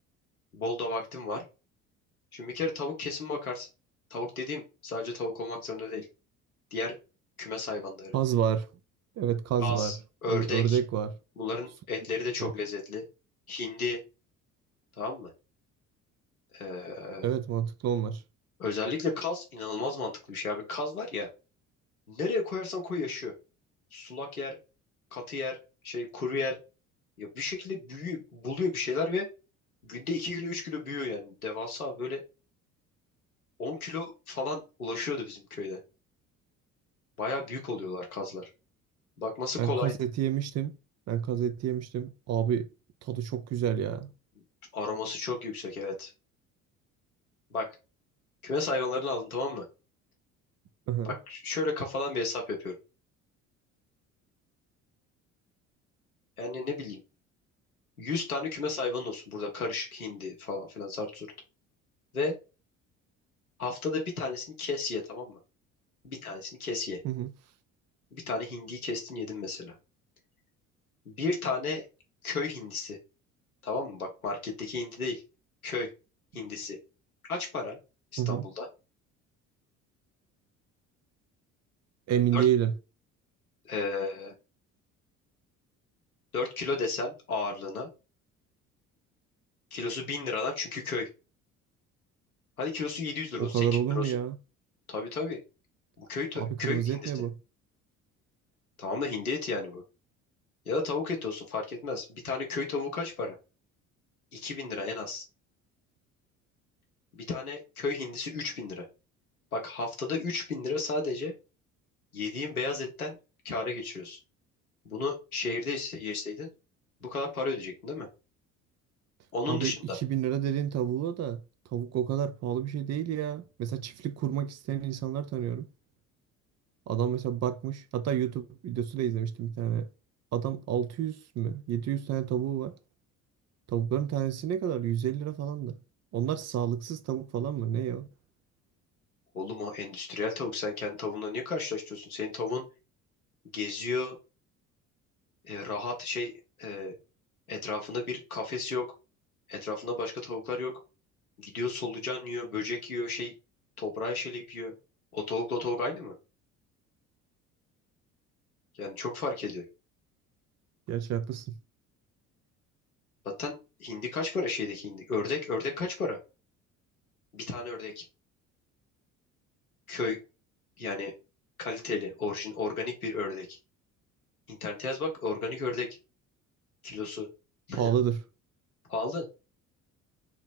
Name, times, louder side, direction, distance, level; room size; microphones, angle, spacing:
voice 1, 0.5-1.4 2.3-3.7 4.1-6.1 6.7-7.0 7.4-8.1 9.6-10.8 11.4-13.0 13.5-14.0 15.0-15.3 16.5-17.3 18.6-21.3 22.1-23.3 23.9-24.6 25.1-25.6 25.8-26.6 27.2-29.3 29.8-32.2 33.6-35.8 37.2-38.5 39.2-39.9 44.7-46.1 47.5-47.7 48.4-49.7 51.0-52.8 56.4-57.0 58.0-61.3 62.1-62.4 63.6-65.4 66.0-67.0 68.1-69.7 71.0-71.9 72.2-73.0 73.6-75.2 75.6-75.9 76.3-76.8 77.2-77.8 78.1-78.7 82.3-82.4 83.6-84.3 86.3-87.9 89.7-91.1 92.6-94.2 94.9-95.4 96.0-97.2 98.8-99.8 100.6-103.4 104.3-105.3 107.1-108.9 109.5-111.3 112.1-113.2 113.4-114.2 114.8-116.5 117.0-118.1 119.3-120.0 139.3-142.7 143.5-144.2 145.4-146.3 146.6-147.0 147.5-148.9 149.5-150.8 151.4-153.3 153.8-154.7 155.1-156.2 158.8-159.7 163.2-166.2 167.3-168.0 169.9-170.2 170.8-171.1 171.6-173.6 174.5-176.0 176.8-177.3 177.7-177.9 178.9-179.3, left 3 dB, 85° left, 1.3 m, -33 dB
voice 2, 8.1-8.7 9.2-10.0 10.3-11.2 12.4-12.5 17.2-18.2 39.6-40.8 41.1-42.7 43.0-44.1 50.9-51.2 67.0-67.3 78.2-78.5 82.1-82.7 93.4-94.4 96.4-97.3 119.5-121.4 121.7-125.7 126.9-129.9 130.3-132.8 133.7-135.8 136.1-138.1 160.9-161.5 177.8-178.2, right 10 dB, 40° right, 0.6 m, -29 dB
4.1 x 3.1 x 4.2 m
figure-of-eight pair, 55°, 42 cm